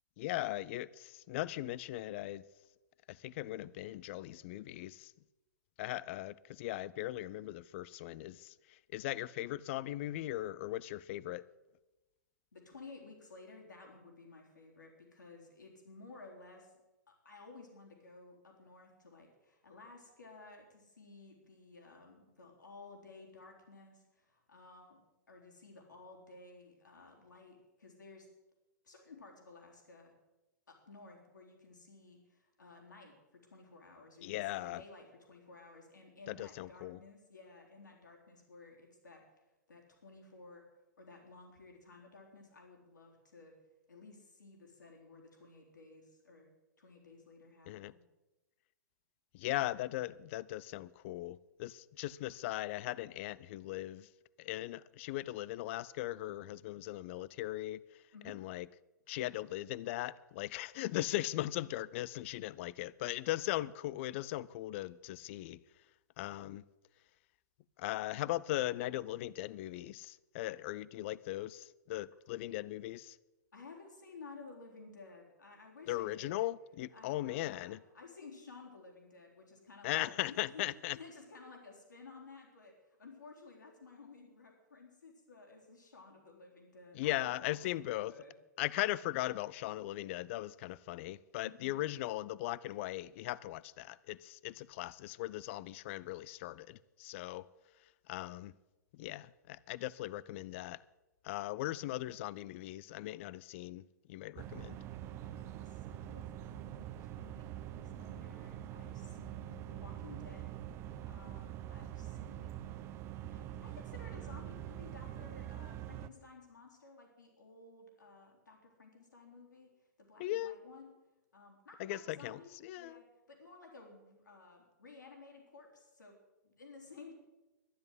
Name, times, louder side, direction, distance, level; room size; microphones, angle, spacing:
voice 1, 0.2-2.4 3.1-5.1 5.8-11.4 34.2-34.8 36.3-37.0 47.7-47.9 49.3-54.1 54.4-57.8 58.3-58.6 59.1-65.6 66.2-66.6 67.8-73.2 75.9-77.8 79.8-81.0 86.9-88.1 88.6-97.4 98.1-98.5 98.9-100.8 101.2-103.8 104.1-104.8 120.2-120.6 121.8-123.0, left 16 dB, 40° left, 0.5 m, -39 dB
voice 2, 12.5-16.7 17.2-25.0 25.3-28.3 28.8-30.1 30.7-39.3 39.7-40.6 41.0-43.6 43.9-46.5 46.8-48.0 58.1-58.4 73.5-76.4 76.9-80.6 80.9-88.3 91.4-91.8 105.2-110.5 111.1-112.6 113.3-120.9 121.3-126.1 126.4-127.1, left 3 dB, 75° left, 3.7 m, -55 dB
sound 1, 104.4-116.1, right 11 dB, 25° right, 0.7 m, -45 dB
12.5 x 10.5 x 8.0 m
figure-of-eight pair, 110°, 10 cm